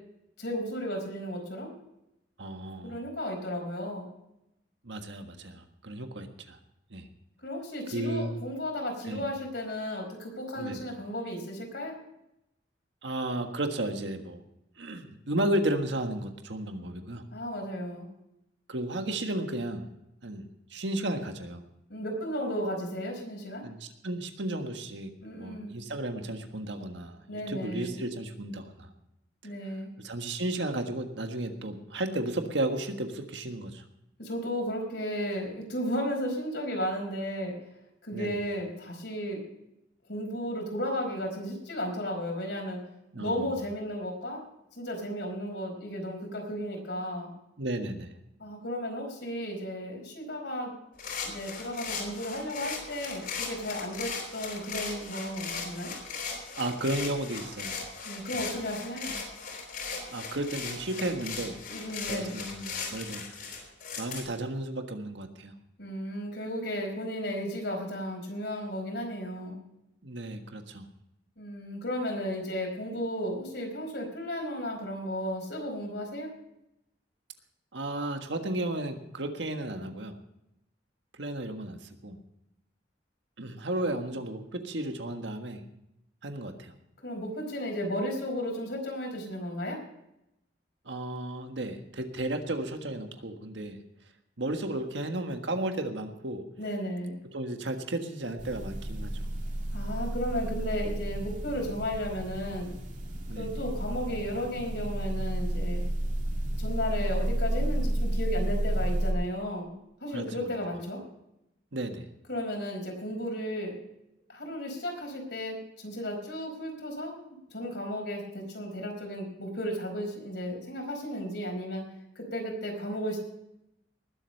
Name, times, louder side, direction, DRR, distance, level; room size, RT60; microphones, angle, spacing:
voice 1, 0.4-1.7 2.8-4.1 7.4-11.9 17.3-18.1 21.9-23.6 25.2-25.7 27.3-28.0 29.4-29.9 34.2-37.5 38.0-39.4 40.1-42.8 43.1-44.4 44.7-47.3 48.4-50.7 51.2-55.9 58.0-59.2 61.7-62.3 65.8-69.6 71.4-76.3 87.0-89.8 96.6-97.1 99.7-102.7 103.4-105.8 106.6-109.7 110.0-111.0 112.3-113.7 114.3-121.8 122.1-123.2, equal, 70° left, 1 dB, 4.7 m, -34 dB
voice 2, 2.4-3.0 4.8-6.6 6.9-7.1 7.9-8.4 9.0-9.2 10.6-10.8 13.0-14.4 14.8-17.2 18.7-19.9 20.2-21.6 23.6-28.9 30.0-33.8 38.1-38.4 43.1-43.5 47.6-48.1 56.6-57.8 58.3-58.5 60.1-61.6 62.0-63.2 64.0-65.5 70.0-70.8 77.7-80.1 81.2-82.2 83.4-85.6 86.2-86.7 90.8-93.8 94.4-96.4 97.3-99.2 103.3-103.6 110.1-110.5 111.7-112.1, right 1 dB, 80° right, 6 dB, 1.5 m, -34 dB
sound 1, 51.0-64.2, left 5 dB, 55° left, 4.2 m, -38 dB
sound 2, 98.4-109.1, right 1 dB, 40° right, 2.2 m, -31 dB
19.5 x 7.9 x 5.5 m, 0.84 s
head